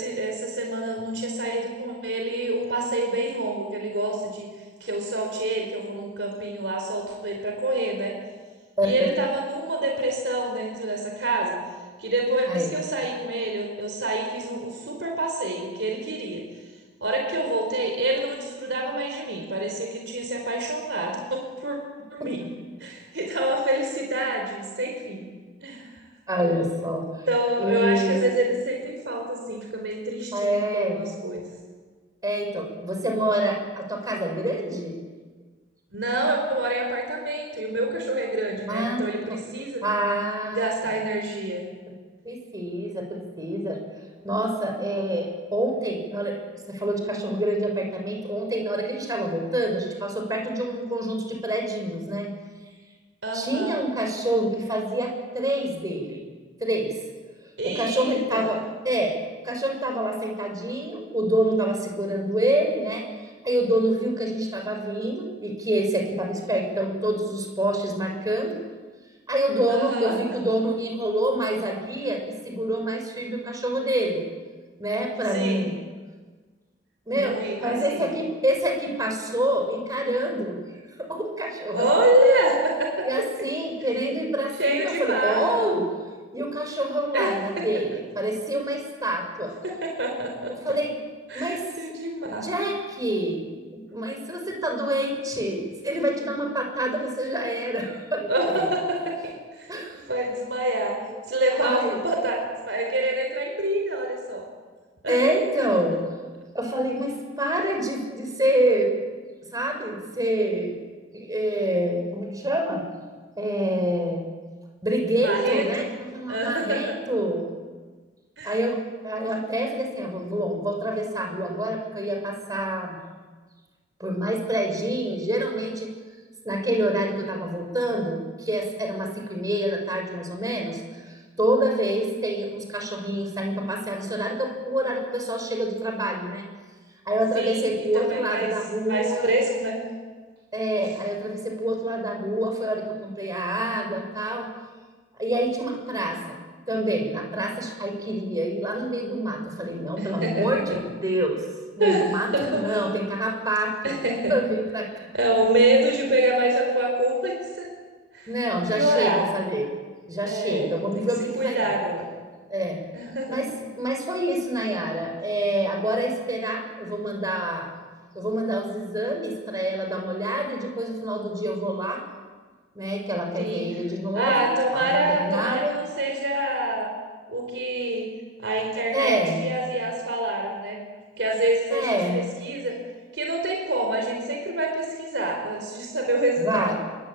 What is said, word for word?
Esse essa semana eu não tinha saído com ele um passeio bem longo, que ele gosta de que eu solte ele, que eu vou num campinho lá, solto ele pra correr, né. E ele Aham. estava numa depressão dentro dessa casa, que depois que eu Ai. saí com ele, eu eu saí e fiz o o super passeio que ele queria. A hora que eu voltei, ele não desgrudava mais de mim, parecia que tinha se apaixonado por por mim. Então é uma felicidade sem fim. Olha só. Então, eu acho que às vezes E eles sentem falta sim, fica meio tristinho com É. algumas coisas. É, então, você mora a tua casa é grande? Não, eu moro em apartamento e o meu cachorro é grande, né, Ah, então ele precisa ah. gastar energia. Precisa, precisa. Nossa, eh, ontem, na hora você falou de cachorro grande e apartamento, ontem na hora que a gente estava voltando, a gente passou perto de um conjunto de predinhos, né. Tinha Aham. um cachorro que fazia três dele, três. O cachorro ele Eita. estava é, o cachorro estava lá sentadinho, o dono estava segurando ele, né, aí o dono viu que a gente estava vindo e que esse aqui estava espertão, todos os postes marcando. Aí o dono eu Aham. vi que o dono enrolou mais a guia e segurou mais firme o cachorro dele, né, pra Sim. não Meu, Não ir mas esse assim. aqui esse aqui passou encarando o cachorrão e Olha. assim, querendo ir pra cima, Cheio eu de falei: marra. "Oh!" E o cachorrão lá na dele, parecia uma estátua. Eu falei: "Mas, Cheio de marra. Jack, mas se você tá doente, ele vai te dar uma patada, você já era." Vai desmaiar. Se levar uma Ai. patada, vai querendo entrar em briga, olha só. É, então. Eu falei: "Mas para de de ser, sabe, de ser, eh, como que chama? Eh, briguento, Marrento. né, marrento." Aí eu aí eu até falei assim: "Ah, vou vou vou atravessar a rua agora", porque eu ia passar por mais predinhos, geralmente naquele horário que eu estava voltando, que es era umas cinco e meia da tarde mais ou menos, toda vez tem uns cachorrinhos saindo pra passear nesse horário, que é o horário que o pessoal chega do trabalho, né. Aí eu Sim, atravessei para e o outro também lado da mais mais rua fresco, né. É, aí eu atravessei para o outro lado da rua, foi a hora que eu comprei a água, tal. E aí tinha uma praça, também, a praça aí queria ir lá no meio do mato, eu falei: "Não, pelo amor de Deus, meio do mato não, tem carrapato pra vir pra cá." É, o medo de pegar mais alguma coisa Não, já chega, eu piorar. falei, já chega, É, vamos tem que ver o se que que vai cuidar dar. agora. É, mas mas foi isso, Nayara, eh, agora é esperar, eu vou mandar eu vou mandar os exames pra ela dar uma olhada e depois no final do dia eu vou lá, né, que ela quer ver Sim. ele de Ah, novo, a tomara tomara que veterinária. não seja o que a internet e É. as IAs falaram, né. Porque às vezes a gente É. pesquisa que não tem como, a gente sempre vai pesquisar antes de saber o Vai. resultado.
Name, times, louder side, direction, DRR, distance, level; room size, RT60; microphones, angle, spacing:
voice 1, 0.0-4.5 4.8-8.1 8.8-11.6 12.0-16.4 17.0-21.8 22.1-22.5 22.8-25.2 25.6-25.9 27.3-31.4 35.9-39.8 40.5-41.6 53.2-53.7 57.6-58.5 69.7-70.2 75.3-75.7 77.1-78.0 81.7-83.0 84.6-85.6 87.1-87.6 89.6-90.5 91.3-92.5 98.3-100.9 101.3-104.4 105.0-105.2 115.2-115.6 116.3-116.9 118.4-118.5 132.0-132.1 137.3-138.5 138.9-139.8 150.0-150.8 151.8-152.9 153.8-154.3 155.1-157.7 158.1-158.3 158.7-159.2 160.2-161.1 161.4-162.0 162.9-163.4 173.4-173.6 174.1-176.9 177.3-178.1 178.4-180.8 181.2-182.8 183.1-186.7, right 1 dB, 80° right, 2 dB, 4.8 m, -26 dB
voice 2, 8.8-9.2 12.5-12.7 26.3-27.3 27.6-28.2 30.3-31.0 32.2-35.0 38.7-39.4 39.8-40.7 41.9-42.0 42.2-43.8 44.2-52.3 53.3-56.2 56.6-57.0 57.6-59.2 59.4-63.0 63.4-68.6 69.3-74.2 74.8-75.7 77.1-80.6 81.0-81.9 83.0-85.8 86.3-89.5 90.6-90.9 91.3-91.6 92.2-98.7 99.7-100.0 101.1-101.2 101.6-102.0 105.1-106.0 106.5-108.9 109.5-110.8 111.1-112.8 113.4-114.3 114.8-117.5 118.4-118.8 119.0-123.0 124.0-125.9 126.4-136.5 137.0-139.3 140.5-144.5 145.2-146.4 146.7-151.4 151.8-154.0 154.3-154.9 158.3-159.7 160.1-161.7 162.5-162.8 163.3-167.7 168.1-172.0 172.7-175.8 178.9-179.5 181.7-182.2 186.4-186.8, right 1 dB, 20° right, 3 dB, 6.4 m, -27 dB
27.5 x 24.0 x 8.9 m, 1.4 s
head